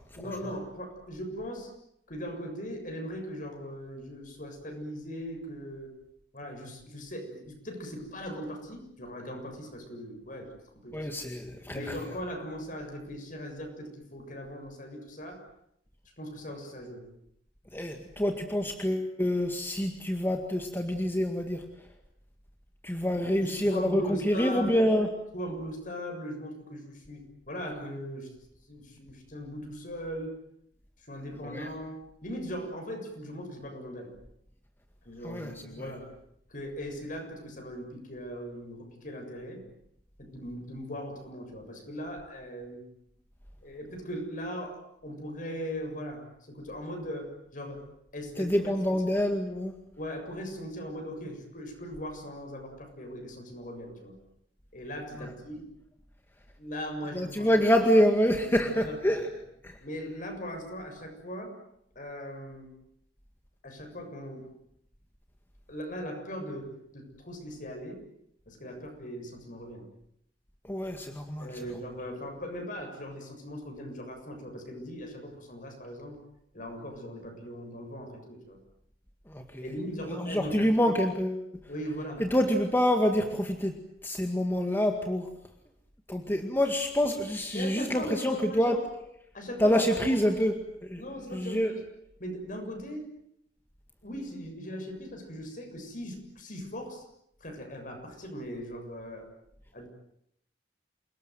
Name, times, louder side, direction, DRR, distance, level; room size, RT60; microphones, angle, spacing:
voice 1, 0.1-1.7 2.1-5.9 6.3-11.1 11.7-15.4 16.2-17.1 23.4-24.9 25.3-28.3 28.7-30.3 31.0-34.1 35.0-36.1 36.5-39.6 40.2-42.9 43.6-47.8 48.1-49.0 50.0-54.2 54.7-55.7 56.6-57.6 58.5-59.2 59.8-61.6 62.0-62.7 63.6-64.5 65.7-68.0 68.5-69.9 71.4-76.2 76.5-78.6 79.6-80.7 81.7-82.4 87.5-88.8 89.3-90.2 91.0-91.8 92.2-93.1 94.0-97.1 97.4-99.3 99.7-99.9, equal, 50° left, 4 dB, 7.2 m, -39 dB
voice 2, 10.9-11.9 17.7-21.6 22.8-25.1 31.4-31.7 35.2-35.5 35.8-35.9 48.4-49.7 57.1-59.2 70.7-71.5 79.3-79.6 80.2-81.4 82.2-83.7 84.0-85.3 86.1-88.8 89.6-90.5 90.9-91.0 91.3-91.7, equal, 15° left, 4 dB, 2.0 m, -26 dB
28.5 x 19.5 x 9.4 m, 0.77 s
head